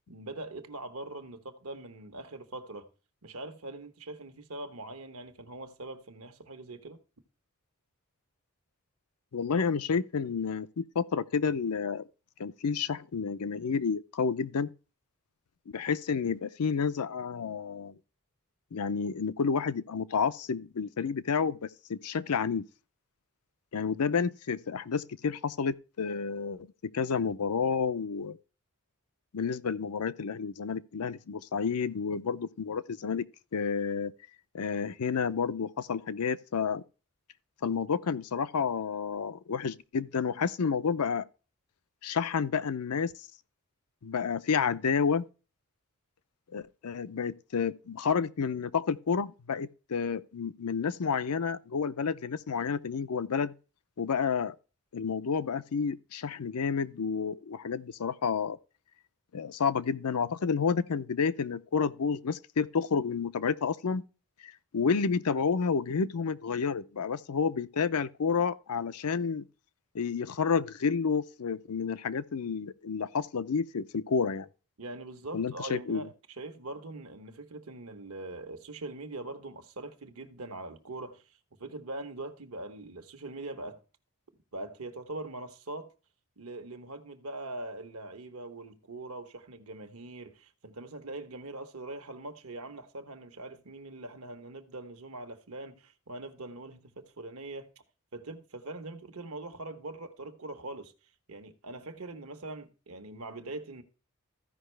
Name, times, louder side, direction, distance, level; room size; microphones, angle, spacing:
voice 1, 0.1-2.9 3.2-7.0 9.5-9.7 74.8-81.2 81.6-83.8 84.5-85.9 86.4-97.7 98.1-100.9 101.3-103.8, right 2 dB, 75° right, 1.2 m, -42 dB
voice 2, 9.3-12.0 12.4-14.7 15.7-18.0 18.7-22.6 23.7-26.7 26.9-28.4 29.3-33.3 33.5-34.1 34.5-36.8 37.6-41.2 42.0-43.1 44.0-45.3 46.5-53.5 54.0-54.5 54.9-58.6 59.3-64.0 64.4-69.5 69.9-74.5 75.3-76.1, left 5 dB, 85° left, 0.5 m, -30 dB
15.0 x 5.5 x 3.3 m
head